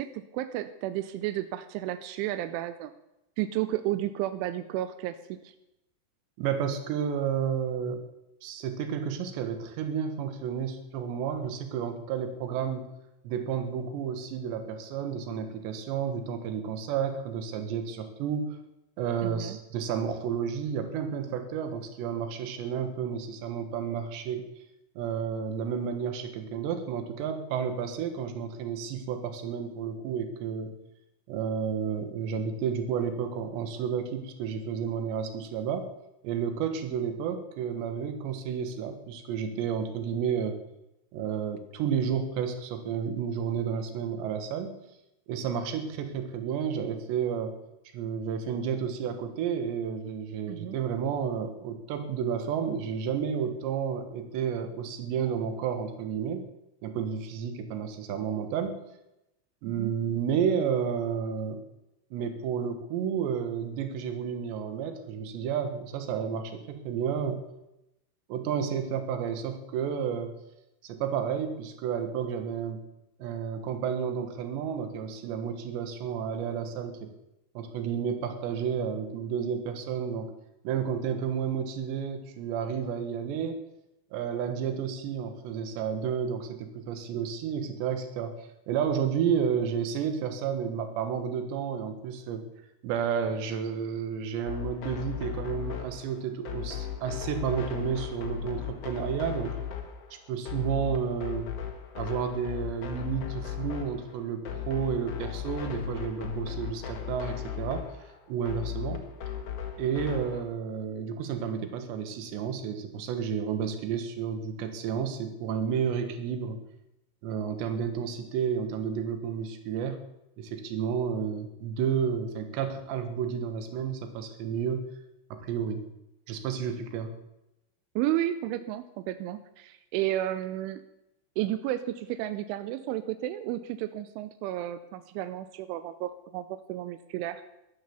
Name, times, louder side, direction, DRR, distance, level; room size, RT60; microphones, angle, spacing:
voice 1, 0.0-2.9 3.4-5.5 19.2-19.6 50.5-50.8 59.6-59.9 106.2-106.3 128.0-130.8 131.4-137.4, right 13 dB, 90° right, 12 dB, 3.1 m, -32 dB
voice 2, 6.4-8.0 8.4-12.9 13.3-18.6 19.0-24.4 25.0-30.8 31.3-35.9 36.2-40.6 41.1-44.8 45.3-47.6 47.9-56.5 56.8-58.8 59.6-61.6 62.1-67.4 68.3-70.3 70.8-72.9 73.2-77.1 77.6-80.3 80.7-83.6 84.1-88.3 88.7-92.5 92.8-99.6 100.1-101.5 102.0-107.9 108.3-109.1 109.8-116.6 117.2-120.0 120.4-124.9 125.3-125.8 126.3-127.1, right 7 dB, 70° right, 8 dB, 3.5 m, -31 dB
sound 1, 94.4-110.4, left 8 dB, 90° left, 1.3 m, -37 dB
13.5 x 12.0 x 7.0 m, 0.89 s
omnidirectional pair, 5.4 m